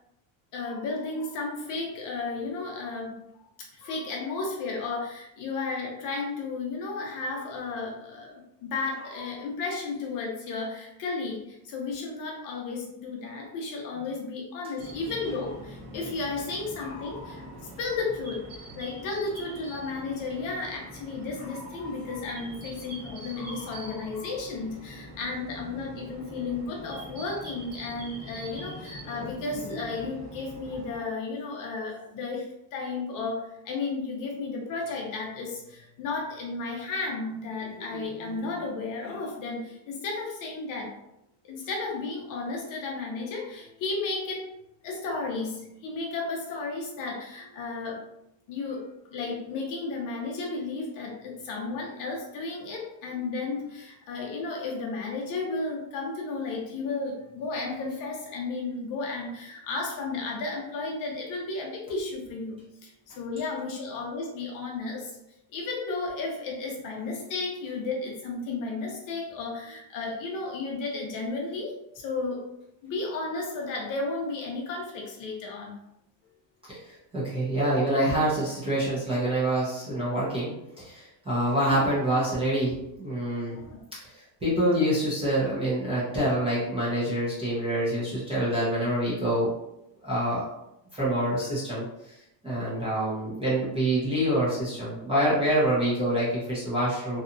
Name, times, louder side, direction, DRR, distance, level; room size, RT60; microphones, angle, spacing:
voice 1, 0.5-3.1 3.4-40.9 41.4-44.5 44.8-48.0 48.5-65.1 65.5-72.5 72.8-75.7 81.6-81.8 83.5-83.8 84.7-84.8 91.4-91.5, left 3 dB, 45° left, 0 dB, 0.6 m, -33 dB
sound 1, 14.8-31.0, equal, 50° right, 0.8 m, -44 dB
voice 2, 76.7-83.6 84.4-89.5 90.0-90.4 90.9-91.8 92.4-97.2, right 1 dB, 15° right, -9 dB, 0.5 m, -26 dB
2.8 x 2.3 x 2.5 m, 0.82 s
cardioid pair, 175°, 46 cm